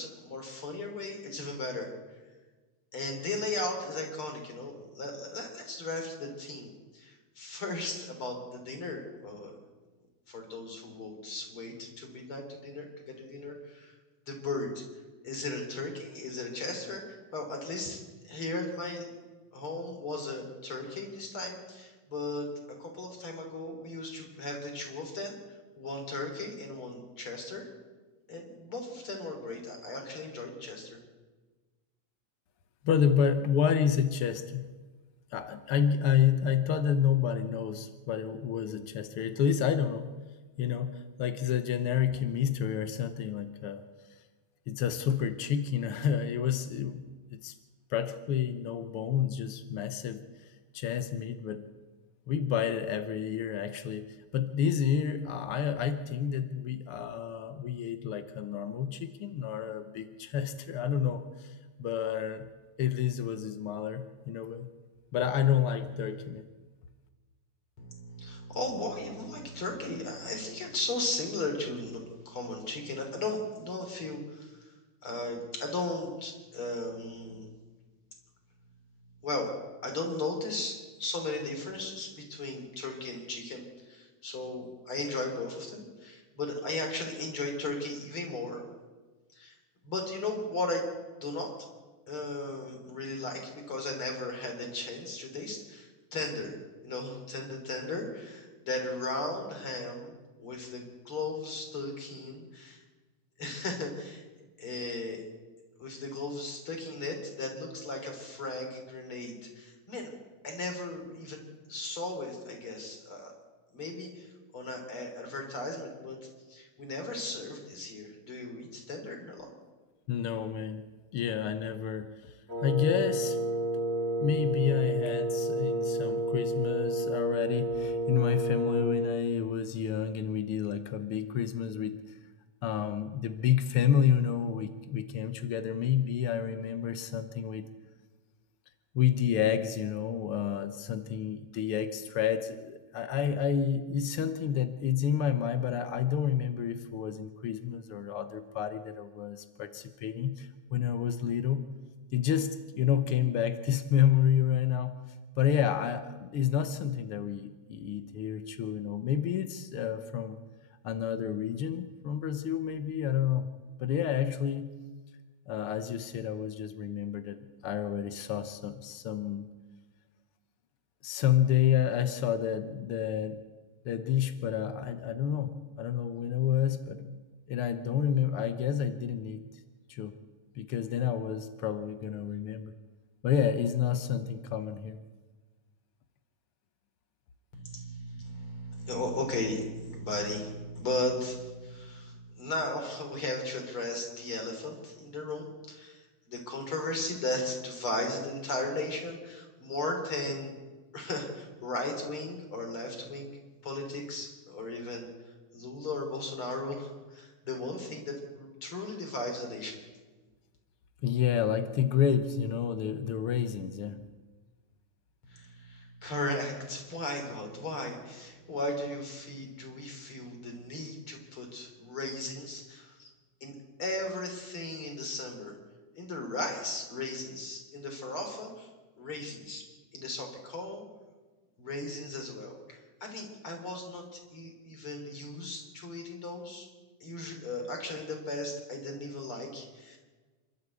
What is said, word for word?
or funnier way, it's even better. And the layout is iconic, you know. Let, let, let's draft the theme. First, about the dinner. Uh, for those who won't wait to midnight to dinner to get to dinner, the bird. Is it a turkey? Is it a Chester? Well, at least here at my home was a turkey this time. But a couple of time ago, we used to have the two of them, one turkey and one Chester, and both of them were great. I I actually enjoyed Chester. Brother, but what is a Chester? I, I, I, I thought that nobody knows what it was a Chester. At least I don't know. You know, like it's a generic mystery or something. Like uh, it's a super chicken. it was. It, it's practically no bones, just massive chest meat. But we buy it every year actually. But this year, I I think that we uh we ate like a normal chicken, not a big Chester. I don't know, but at least it was smaller in a way. But I I don't like turkey meat. Oh boy, you don't like turkey? I I think it's so similar to n- common chicken. I I don't don't feel. Uh, I don't. Um, well, I don't notice so many differences between turkey and chicken. So I enjoy both of them, but I actually enjoy turkey even more. But you know what I do not um, really like because I never had the chance to taste tender. You know, tender, tender, that round ham with the gloves stuck in, eh, with the gloves stuck in it that looks like a frag grenade. Man, I never even saw it. I guess uh, maybe on an advertisement, but we never served this here. Do you eat tender a lot? No, man. Yeah, I never. I guess maybe I had s- in some Christmas already in my family when I was young, and we did like a big Christmas with um the big family. You know, we we came together. Maybe I remember something with with the eggs. You know, uh, something the egg threads. I, I, I it's something that it's in my mind, but I, I don't remember if it was in Christmas or other party that I was participating when I was little. It just you know came back this memory right now. But yeah, I, it's not something that we eat here too. You know, maybe it's uh, from another region from Brazil. Maybe I don't know. But yeah, actually, uh, as you said, I was just remembered that I already saw some some someday I, I saw that that that dish, but uh, I I don't know. I don't know when it was, but and I don't remember. I guess I didn't eat too because then I was probably gonna remember. But yeah, it's not something common here. O- okay, buddy. But now we have to address the elephant in the room, the controversy that divides the entire nation more than right wing or left wing politics or even Lula or Bolsonaro. The one thing that truly divides the nation. Yeah, like the grapes, you know, the the raisins. Yeah. Correct. Why, God? Why? Why do you feel? Do we feel the need to put raisins in everything in December? In the rice, raisins. In the farofa, raisins. In the salpicón, raisins as well. I mean, I was not e- even used to eating those. Usually, uh, actually, in the past, I didn't even like.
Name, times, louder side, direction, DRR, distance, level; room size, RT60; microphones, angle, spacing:
voice 1, 0.0-1.9 2.9-9.5 10.3-14.0 14.3-14.8 15.2-18.0 18.2-19.1 19.5-22.5 22.8-25.4 25.8-27.7 28.3-31.0 67.8-74.7 75.0-77.5 79.2-79.5 79.8-88.6 89.3-89.5 89.8-90.8 91.2-91.5 92.1-96.6 96.8-100.1 100.4-102.8 103.4-104.2 104.6-105.2 105.8-110.1 110.4-113.3 113.7-116.2 116.5-119.5 187.5-200.5 200.9-203.3 203.6-205.1 205.5-209.8 215.2-223.1 223.4-225.5 226.0-228.7 229.0-229.6 229.9-230.8 231.6-236.7 237.0-240.0, left 2 dB, 40° left, 4 dB, 4.3 m, -36 dB
voice 2, 32.8-34.7 35.3-40.1 40.6-43.8 44.7-47.0 47.4-47.5 47.9-51.7 52.3-62.5 62.8-64.7 65.1-66.5 120.1-120.8 121.1-123.4 123.7-123.8 124.2-132.0 132.6-137.7 138.9-151.7 152.1-155.0 155.4-160.4 160.8-163.4 163.8-164.7 165.5-169.5 171.0-173.4 173.8-177.1 177.5-179.4 179.9-180.1 180.5-182.7 183.2-185.0 211.0-214.0, left 9 dB, 70° left, 10 dB, 1.3 m, -29 dB
Wind instrument woodwind instrument, 122.5-129.2, right 1 dB, 25° right, 3.1 m, -31 dB
27.5 x 12.5 x 8.4 m, 1.3 s
omnidirectional pair, 3.7 m